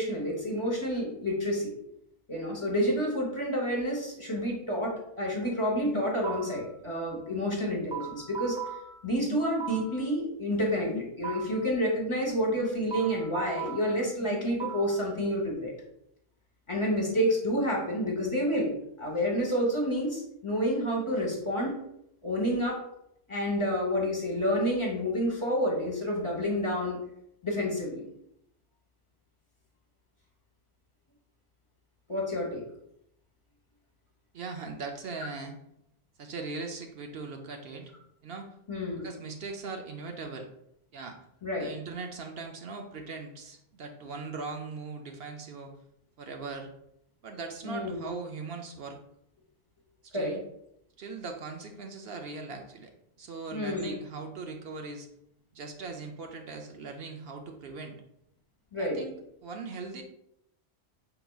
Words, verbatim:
it's emotional literacy. You know, so digital footprint awareness should be taught, uh, should be probably taught alongside uh, emotional intelligence, because these two are deeply interconnected. You know, if you can recognize what you're feeling and why, you're less likely to post something you regret. And when mistakes do happen, because they will, awareness also means knowing how to respond, owning up, and uh, what do you say, learning and moving forward instead of doubling down defensively. What's your take? Yeah, and that's a such a realistic way to look at it, you know, Hmm. because mistakes are inevitable. Yeah, the Right. internet sometimes, you know, pretends that one wrong move defines you forever, but that's not Hmm. how humans work. Still, Correct. still the consequences are real actually. So learning Hmm. how to recover is just as important as learning how to prevent. I Right. think one healthy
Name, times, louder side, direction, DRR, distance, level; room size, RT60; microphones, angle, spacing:
voice 1, 0.0-1.7 2.3-8.6 9.0-15.7 16.7-18.7 19.0-21.8 22.2-22.8 23.3-27.0 27.4-28.0 32.1-32.6 38.7-39.1 41.4-41.7 47.6-48.0 50.1-50.3 53.5-53.9 58.7-59.0, equal, 30° left, -1 dB, 1.0 m, -29 dB
sound 1, 5.8-6.7 7.5-10.0 10.8-11.7 12.5-15.0, right 3 dB, 5° right, 1.1 m, -39 dB
voice 2, 34.3-35.5 36.2-37.9 38.2-38.5 39.0-40.5 40.9-41.2 41.6-45.7 46.2-46.7 47.2-49.0 50.1-50.4 51.0-52.9 53.2-55.1 55.5-58.0 58.8-59.1 59.4-60.0, right 4 dB, 70° right, 3 dB, 0.8 m, -39 dB
5.6 x 3.9 x 2.3 m, 0.77 s
omnidirectional pair, 1.1 m